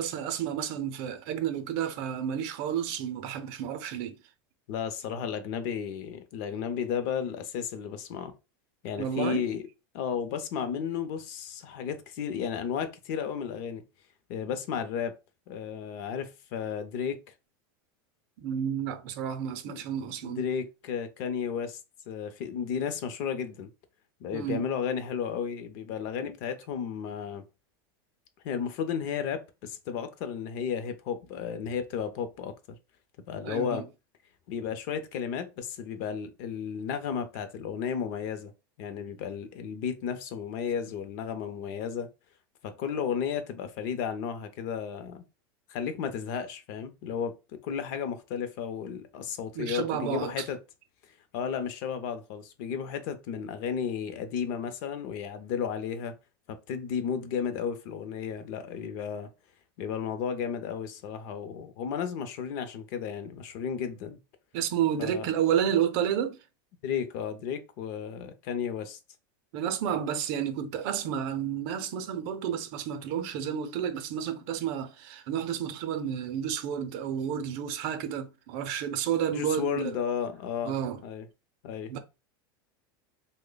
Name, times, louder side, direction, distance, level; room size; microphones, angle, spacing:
voice 1, 0.0-4.2 9.0-9.5 18.4-20.4 24.3-24.7 33.4-33.9 49.5-50.4 64.5-66.4 69.5-79.9 80.6-81.0 81.9-82.0, right 9 dB, 50° right, 0.6 m, -31 dB
voice 2, 4.7-8.3 8.8-9.7 9.9-13.8 14.3-15.1 15.5-17.2 19.7-19.8 20.0-21.8 22.1-23.7 24.2-27.4 28.4-32.5 33.3-33.9 34.5-38.5 38.8-42.1 42.6-45.2 45.7-50.6 51.3-56.2 56.5-59.3 59.8-64.2 65.0-65.3 66.8-69.0 79.3-80.7 81.0-81.3 81.6-82.0, left 7 dB, 55° left, 0.6 m, -33 dB
3.2 x 2.1 x 3.8 m
supercardioid pair, 145°, 12 cm